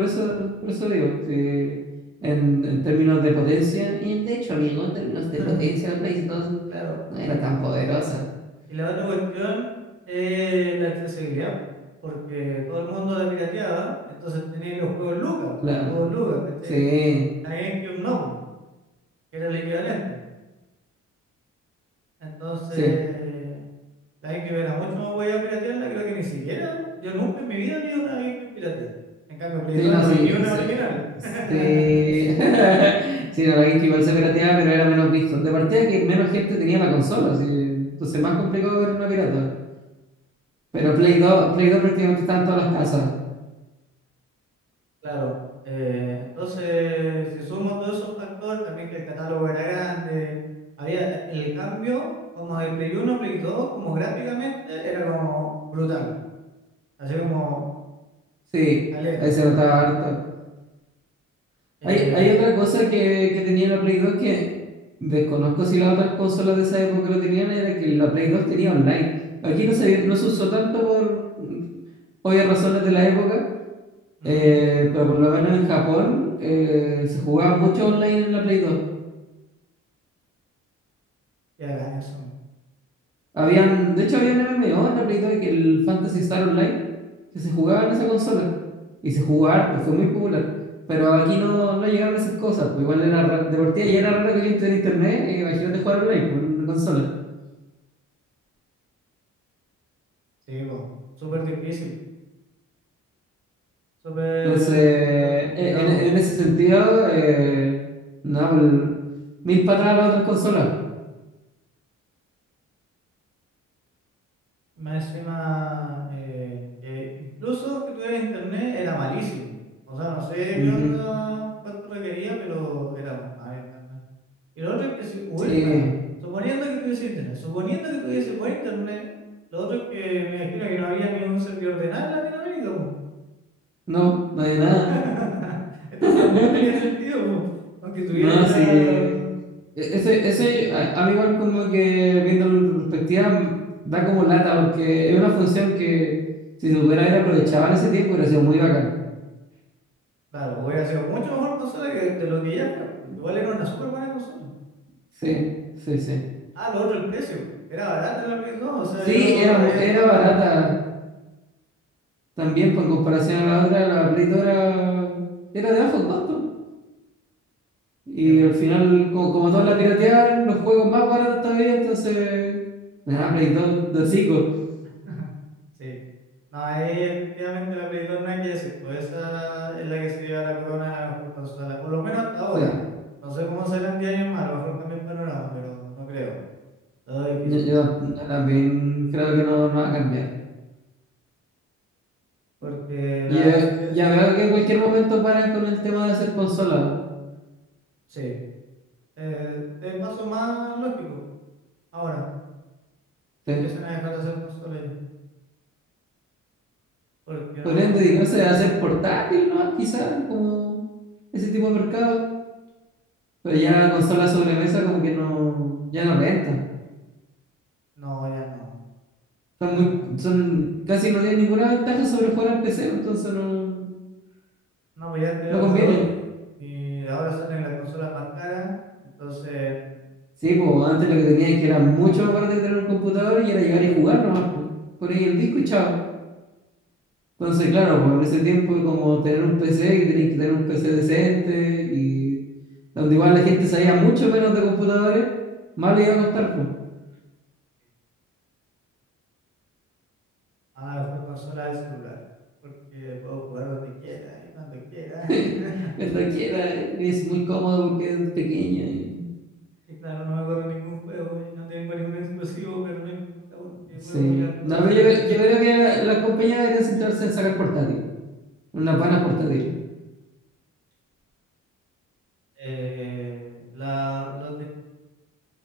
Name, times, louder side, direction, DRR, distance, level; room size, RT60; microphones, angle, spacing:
voice 1, 0.0-1.8 2.2-6.6 7.1-8.2 15.6-16.0 16.7-17.3 22.8-22.9 29.8-30.4 31.5-39.5 40.7-43.2 58.5-58.8 59.2-60.2 61.8-64.4 65.0-69.1 69.4-71.6 72.2-73.4 74.2-78.8 83.3-86.7 87.3-88.5 89.0-90.4 90.9-97.0 104.4-107.8 108.2-108.9 109.4-110.7 120.5-121.0 125.5-125.9 133.9-134.9 136.0-136.9 138.1-139.2 139.8-143.5 143.8-146.1 146.6-148.9 153.1-153.2 155.2-155.5 155.9-156.2 159.1-160.7 162.4-165.2 165.5-166.4 168.1-172.6 173.1-174.5 182.5-182.7 187.4-190.3 193.3-193.6 193.9-197.0 203.5-203.6 207.6-210.8 211.3-212.2 213.4-216.6 219.6-223.9 225.5-226.0 230.4-234.7 235.0-235.9 237.4-242.4 243.0-245.2 245.8-246.7 255.3-255.5 256.0-259.2 264.0-268.0 268.7-269.7, right 1 dB, 15° right, -4 dB, 0.3 m, -19 dB
voice 2, 5.3-5.6 6.7-7.4 8.7-9.7 10.1-11.6 12.0-15.6 15.9-16.8 17.4-18.3 19.3-20.2 22.2-23.6 24.2-28.9 29.3-31.8 45.0-45.3 45.6-50.3 50.8-52.1 52.3-56.1 57.0-57.6 58.9-59.3 61.8-62.3 74.2-74.5 81.6-82.3 100.5-100.8 101.2-101.9 104.0-106.1 114.8-119.5 119.9-124.0 124.6-125.8 126.2-129.1 129.5-132.9 134.7-137.4 137.8-139.4 140.3-140.5 150.3-152.9 153.2-154.5 156.6-160.7 168.2-168.5 175.1-175.3 175.8-176.0 176.5-182.8 183.2-186.3 187.1-187.7 192.6-193.5 193.8-193.9 198.1-198.3 199.2-201.2 201.9-202.2 203.5-204.9 207.3-208.6 218.0-218.8 219.7-220.0 225.0-226.0 226.6-228.7 229.2-229.9 250.8-252.2 252.6-255.3 255.6-255.9 260.0-265.1 272.6-274.6, right 1 dB, 45° right, -2 dB, 0.7 m, -27 dB
2.6 x 2.1 x 2.5 m, 1.1 s
cardioid pair, 95°, 31 cm